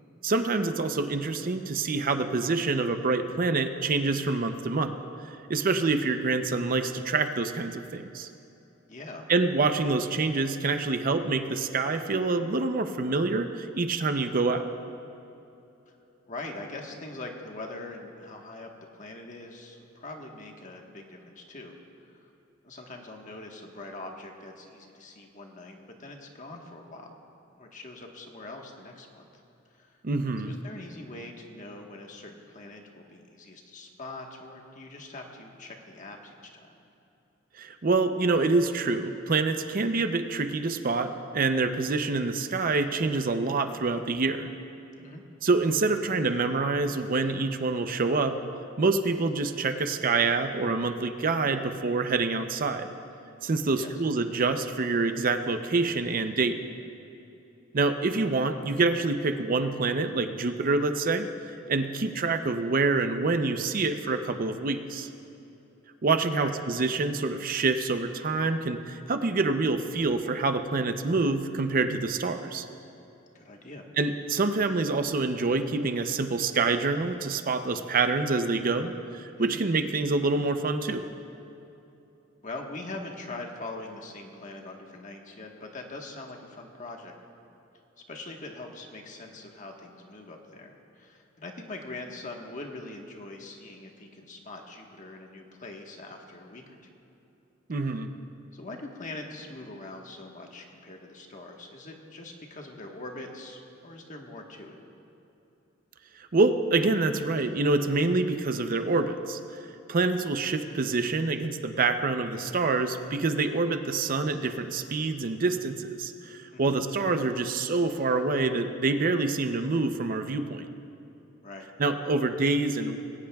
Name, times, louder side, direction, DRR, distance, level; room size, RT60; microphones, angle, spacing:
voice 1, 0.2-5.0 5.2-8.3 9.3-14.7 30.0-30.5 37.6-44.5 45.4-48.4 48.8-52.9 53.4-56.6 57.7-61.3 61.7-65.1 66.0-72.7 74.0-81.0 97.7-98.1 106.2-109.4 109.9-120.7 121.8-123.0, right 3 dB, 45° right, 8 dB, 0.6 m, -26 dB
voice 2, 8.9-9.3 16.3-22.3 22.6-27.2 27.6-29.4 29.7-30.0 30.4-36.7 45.0-45.2 53.7-53.9 61.9-62.0 66.3-66.5 73.3-73.8 79.4-79.6 82.4-87.1 88.1-96.8 97.8-97.9 98.5-104.8 116.5-116.7 121.4-121.7, left 2 dB, 40° left, 1 dB, 1.4 m, -43 dB
20.0 x 17.5 x 2.3 m, 2.9 s
head